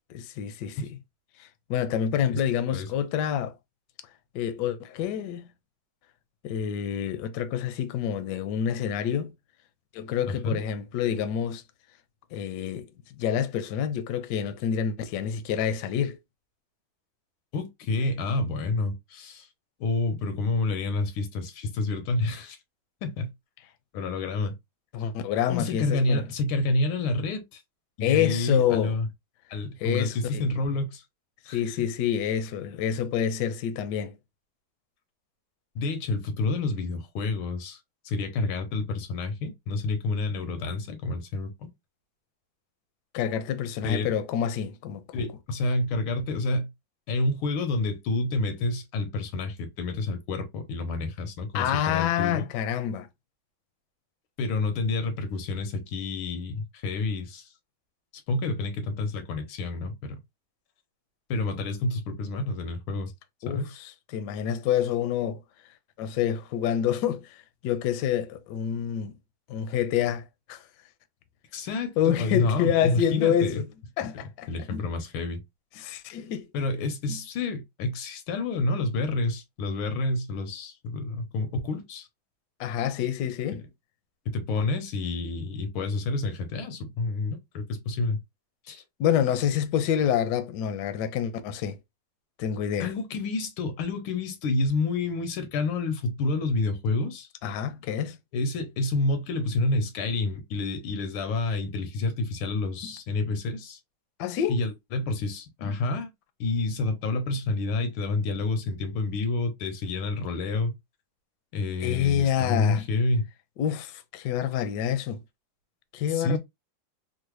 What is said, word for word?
Sí, sí, sí. Bueno, también, por ejemplo, Listo, digamos, pues. otra, eh, otra, ¿qué? Eh, otra cosa así como de un escenario. Yo creo que, por Ajá. ejemplo, digamos, eh, ya las personas, yo creo que no tendrían necesidad ni siquiera de salir. Ok, ah, bueno. Oh, pero ¿cómo molarían las fiestas? Fiestas virtuales. Con holograma. Con O programas, se fiestas cargarían, con... se cargarían a la red. Y ahí, a Eso, lo, al- como las eso, fiestas en sí, Roblox. sí, sí, sí, eso, eso puede ser, sí, también. De hecho, el futuro de los videojuegos sería cargarte al personaje. No sería como una neurodanza, como el Cyberpunk. Cargarte el personaje, Sería, pero ¿cómo así? ¿Cómo, cómo, sería- cómo? o sea, cargarte, o sea, hay un juego donde tú te metes al personaje, te metes al cuerpo y lo manejas, ¿no? Como si fuera el Ah, tuyo. caramba. Pero no tendría repercusiones aquí heavies. Supongo que depende de qué tanta es la conexión, ¿no? Pero, pero matarías con tus propias manos en el juego, ¿sabes? Uf, ¿te imaginas todo eso uno, no sé, jugando, yo qué sé, un, un G T A, un Exacto. Ay, no, G T A haciendo eso? imagínate. Sí, el ejemplo más heavy. Sí. Pero es, es, sí, existe algo, ¿no? Los V Rs, los V Rs, los como Oculus, Ajá, sí, sí, sí. que, que te pones y, y puedes hacer eso en G T A, supongo, ¿no? Creo que es posible. Bueno, no sé si es posible, la verdad, no, la verdad que no, no sé, tengo idea. Algo que he visto, algo que he visto y es muy, muy cercano al futuro de los videojuegos. Ajá, ¿qué es? Es, es un mod que le pusieron a Skyrim y, le- y les daba inteligencia artificial a los N P Cs. ¿Ah, Y sí? ya de por sí, s- ajá. Y se adaptaba a la personalidad y te daban diálogos en tiempo en vivo, te seguían el roleo. Eh, estaba muy ¡Ea! heavy. Uf, qué barbaridad eso. Qué bar... Sí,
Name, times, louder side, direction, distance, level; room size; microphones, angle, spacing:
voice 1, 0.1-0.9 1.4-3.5 4.3-5.5 6.4-9.3 9.9-11.6 12.3-12.9 13.2-16.2 24.9-26.2 28.0-28.9 29.8-30.5 31.5-34.2 43.1-45.2 51.5-53.1 63.4-65.4 66.0-67.3 67.6-69.1 69.5-70.6 72.0-73.7 74.0-74.8 75.8-76.5 77.1-77.2 82.6-83.6 89.0-91.8 92.4-92.9 97.4-98.2 104.2-104.6 105.6-105.8 111.8-112.8 113.6-115.2 115.9-116.4, left 9 dB, 70° left, 1.0 m, -27 dB
voice 2, 10.2-10.6 17.5-19.5 19.8-22.6 23.0-23.3 23.9-24.6 25.5-27.6 28.0-29.1 29.5-31.0 31.5-31.8 35.7-37.8 38.0-41.7 43.8-44.1 45.1-46.7 47.1-52.5 54.4-57.5 58.3-60.2 61.3-63.1 63.5-63.7 71.5-73.6 74.1-75.4 76.5-82.1 83.5-83.6 84.3-88.2 88.7-88.8 92.8-97.3 98.3-103.8 104.5-106.1 106.4-110.7 111.5-113.3 116.1-116.4, left 3 dB, 90° left, 1.7 m, -29 dB
3.8 x 2.1 x 3.1 m
omnidirectional pair, 2.2 m